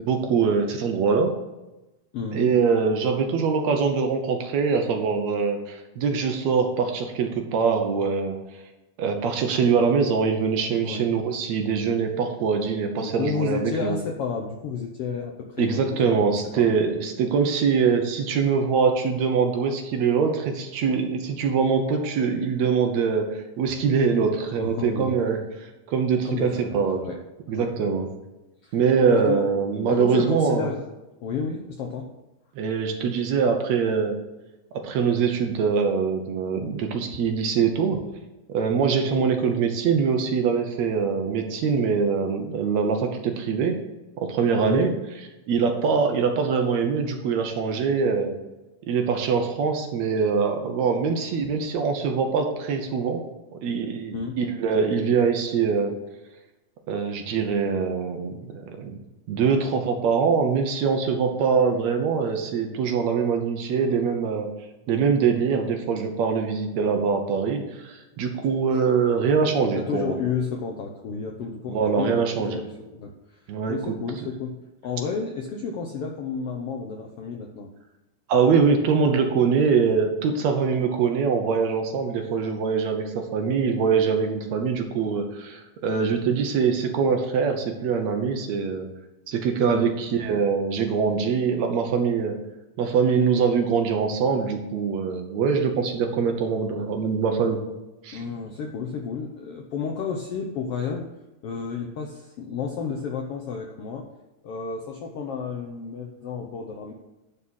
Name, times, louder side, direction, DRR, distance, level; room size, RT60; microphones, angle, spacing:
voice 1, 0.0-1.4 2.3-8.4 9.0-14.0 15.6-25.4 25.9-27.0 27.5-28.1 28.7-30.7 32.6-34.2 34.7-38.0 38.5-43.8 44.2-44.9 45.5-48.4 48.9-53.2 53.6-55.9 56.9-59.0 59.3-64.5 64.9-70.2 71.7-72.6 73.5-74.0 78.3-88.9 89.3-92.4 92.8-97.6 98.0-98.2, right 5 dB, 70° right, 4 dB, 2.0 m, -23 dB
voice 2, 2.1-2.5 10.8-11.1 13.0-17.0 24.1-24.3 24.6-25.2 26.2-27.2 27.5-28.1 28.6-29.5 29.8-30.8 31.2-32.1 38.8-39.0 44.5-44.8 54.1-54.4 68.2-68.3 69.8-77.7 89.7-90.0 96.7-97.0 97.5-97.6 98.1-101.1 101.4-104.1 104.4-106.9, left 5 dB, 75° left, 2 dB, 1.4 m, -32 dB
11.0 x 4.2 x 6.3 m, 1.0 s
omnidirectional pair, 3.6 m